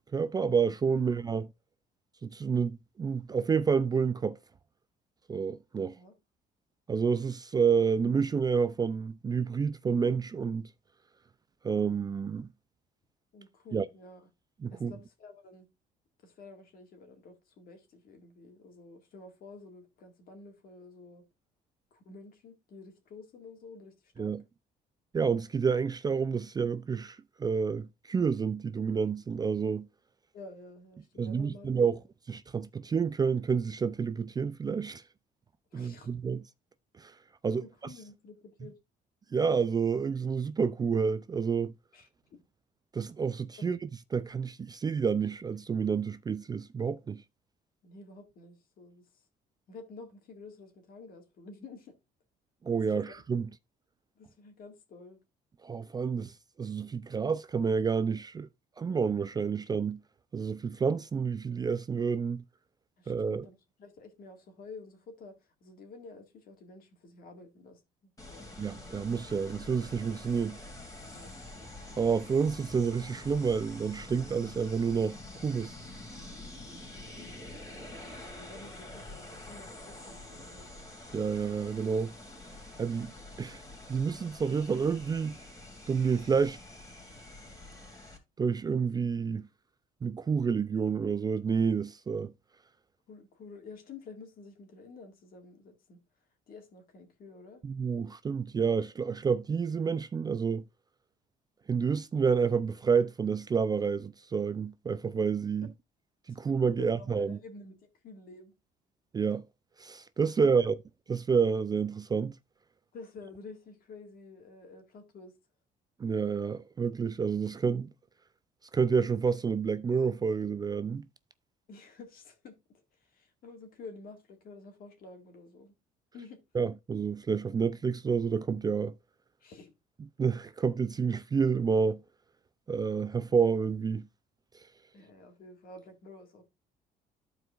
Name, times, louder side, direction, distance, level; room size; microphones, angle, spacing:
voice 1, 0.1-1.5 2.2-4.4 5.3-6.0 6.9-10.7 11.6-12.5 13.7-13.8 14.6-14.9 24.2-24.4 25.1-29.9 31.2-32.0 32.3-35.0 35.7-36.4 37.0-37.1 37.4-37.7 39.3-41.7 42.9-47.2 52.6-53.4 55.6-56.3 56.6-58.5 58.8-60.0 60.3-62.4 63.1-63.5 68.6-70.6 72.0-75.7 81.1-82.1 82.8-83.6 83.9-85.4 85.9-86.6 88.4-89.5 90.0-92.3 97.6-100.6 101.7-105.7 106.3-107.4 109.1-109.5 109.8-110.8 111.1-112.3 116.0-117.9 118.7-121.1 126.5-129.0 130.2-132.0 132.7-134.1 134.5-134.6, right 6 dB, 25° right, 0.3 m, -29 dB
voice 2, 13.3-14.3 14.7-15.7 16.2-21.2 21.9-24.3 30.3-31.7 35.7-36.2 37.5-38.8 41.9-42.1 47.8-49.2 49.7-52.0 52.9-53.0 54.2-55.2 63.0-68.5 71.1-71.3 76.7-80.7 87.5-87.6 93.1-96.0 96.5-97.6 105.6-105.7 106.8-108.5 110.5-110.6 112.9-115.4 121.7-125.7 126.1-126.4 129.4-129.7 134.9-136.4, left 3 dB, 60° left, 1.9 m, -50 dB
sound 1, 68.2-88.2, left 2 dB, 20° left, 2.3 m, -47 dB
13.5 x 4.7 x 2.4 m
cardioid pair, 110°, 17 cm